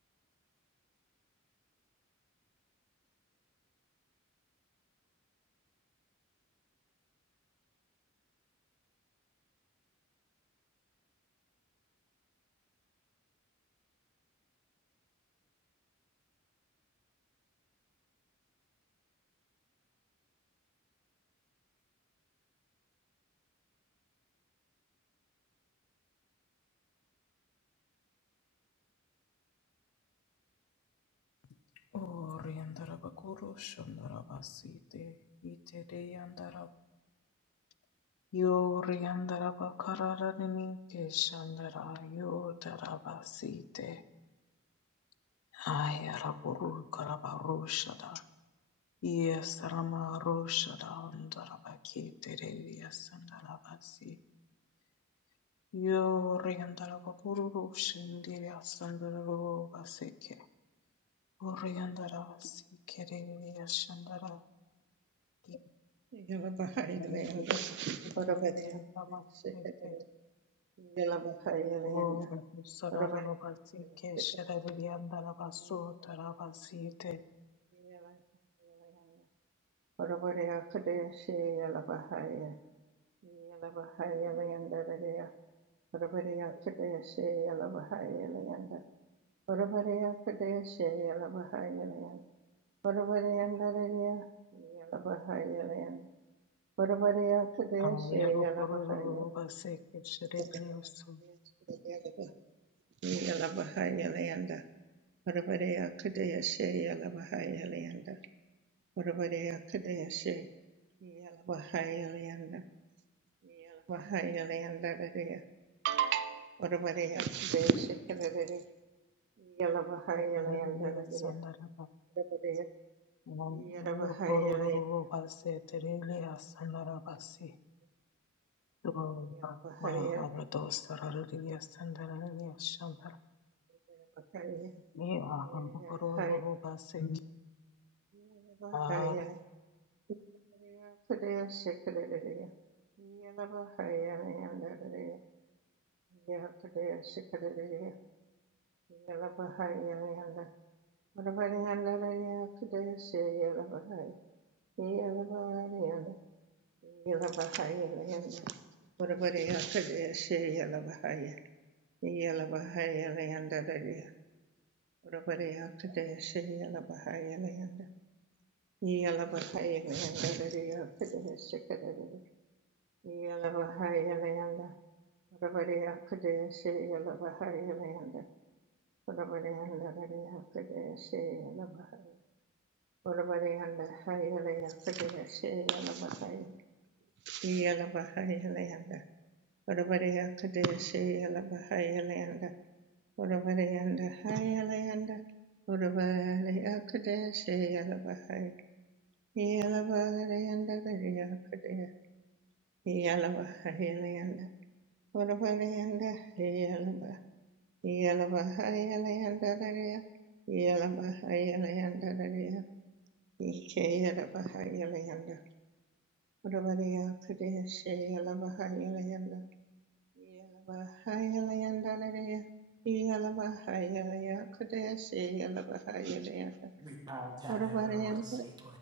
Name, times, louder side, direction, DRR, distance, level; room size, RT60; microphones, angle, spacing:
voice 1, 31.9-35.2 35.4-36.7 38.3-44.0 45.5-48.2 49.0-54.2 55.7-60.4 61.4-62.6 62.9-64.4 65.5-65.6 67.0-67.5 68.2-69.2 69.5-70.0 71.9-77.2 97.8-101.2 120.2-121.9 123.3-127.5 128.8-133.2 134.9-137.2 138.7-139.2, left 7 dB, 90° left, 16 dB, 0.4 m, -38 dB
voice 2, 66.1-68.8 69.1-70.0 70.8-72.3 72.9-73.3 77.8-78.1 80.0-82.5 83.3-85.3 85.9-88.8 89.5-92.2 92.8-94.3 94.6-96.0 96.8-99.2 100.4-100.5 101.7-102.3 103.0-104.6 105.3-108.2 109.0-110.5 111.0-112.6 113.6-115.4 115.8-118.6 119.6-121.4 122.4-122.6 123.5-124.8 129.6-130.3 134.3-134.7 135.5-136.4 138.6-139.4 140.6-142.5 143.0-145.2 146.3-147.9 149.1-150.5 151.2-154.1 154.8-156.2 157.1-158.4 159.0-161.3 162.0-164.1 165.1-167.9 168.8-172.2 173.0-174.7 175.4-178.2 179.1-181.8 183.1-186.5 187.3-189.0 189.7-192.5 193.2-195.2 195.7-198.5 199.4-201.9 202.9-204.5 205.1-207.2 207.8-210.0 210.5-212.6 213.4-215.4 216.4-219.4 220.3-222.4 222.9-226.7 227.5-228.4, right 6 dB, 55° right, 12 dB, 0.3 m, -35 dB
voice 3, 226.8-228.8, right 1 dB, 20° right, 1 dB, 1.2 m, -45 dB
8.3 x 8.3 x 3.8 m, 1.2 s
head